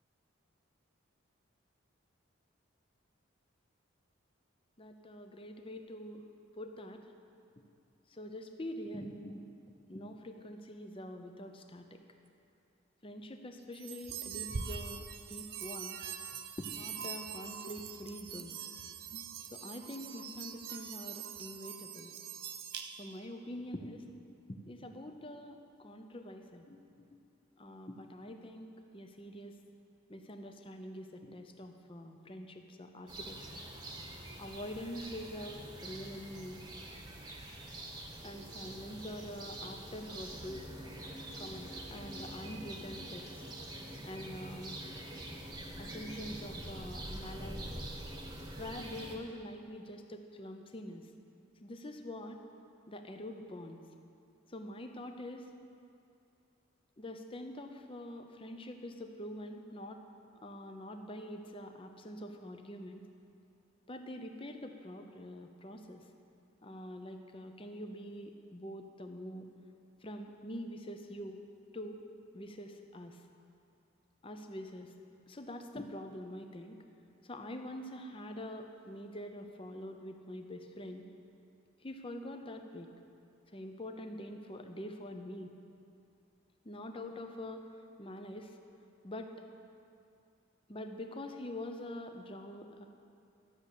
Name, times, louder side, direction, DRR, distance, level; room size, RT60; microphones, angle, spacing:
voice 1, 4.8-6.3 6.6-7.0 8.1-9.5 9.9-12.0 13.0-16.0 16.6-18.6 19.5-22.1 23.0-24.0 24.5-26.8 27.6-29.5 30.1-33.6 34.4-36.6 38.2-40.6 41.4-43.3 44.0-44.8 45.8-47.8 48.6-51.0 51.6-52.4 52.9-53.8 54.5-55.5 57.0-60.0 60.4-63.0 63.9-66.1 66.6-69.5 70.0-71.4 71.7-72.0 72.3-73.2 74.2-74.9 75.3-76.8 77.2-81.0 81.8-82.9 83.5-85.5 86.6-87.6 88.0-88.6 89.0-89.3 90.7-92.9, left 1 dB, 25° left, 5 dB, 0.7 m, -45 dB
Chinese Iron Balls, 13.7-23.3, right 7 dB, 50° right, 0.6 m, -43 dB
sound 1, 33.1-49.2, right 1 dB, 20° right, 1.2 m, -45 dB
13.0 x 6.7 x 8.3 m, 2.6 s
head